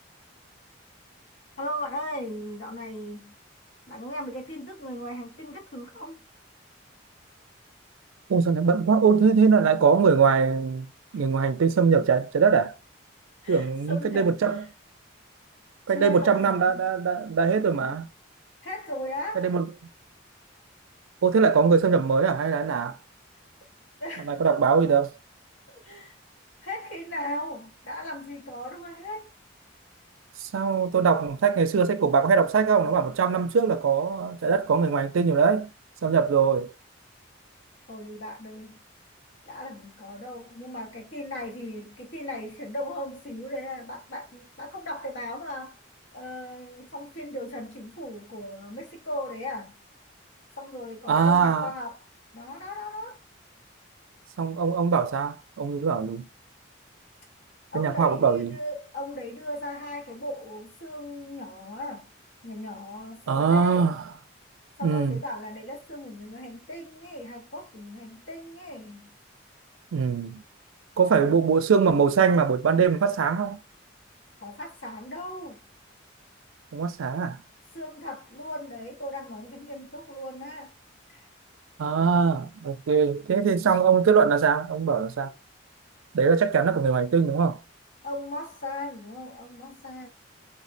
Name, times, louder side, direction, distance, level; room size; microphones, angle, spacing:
voice 1, 1.6-3.3 3.9-6.2 11.1-11.2 13.4-14.4 15.9-16.8 17.7-17.9 18.6-19.5 24.0-24.6 25.7-26.2 26.6-29.3 37.9-38.8 39.4-45.8 46.1-49.8 50.6-52.1 52.3-53.2 57.7-62.1 62.4-64.0 64.8-69.1 74.4-75.6 77.7-80.7 81.1-81.2 88.0-90.1, left 1 dB, 65° left, 0.8 m, -37 dB
voice 2, 8.3-10.9 11.1-12.7 13.5-14.6 15.9-18.1 19.4-19.7 21.2-23.0 24.3-25.1 30.4-35.7 36.0-36.7 51.1-51.7 54.4-56.3 57.7-58.6 63.3-64.0 64.8-65.2 69.9-70.4 71.0-73.6 76.7-77.4 81.8-85.3 86.1-87.6, right 5 dB, 85° right, 0.4 m, -22 dB
3.4 x 2.1 x 2.5 m
head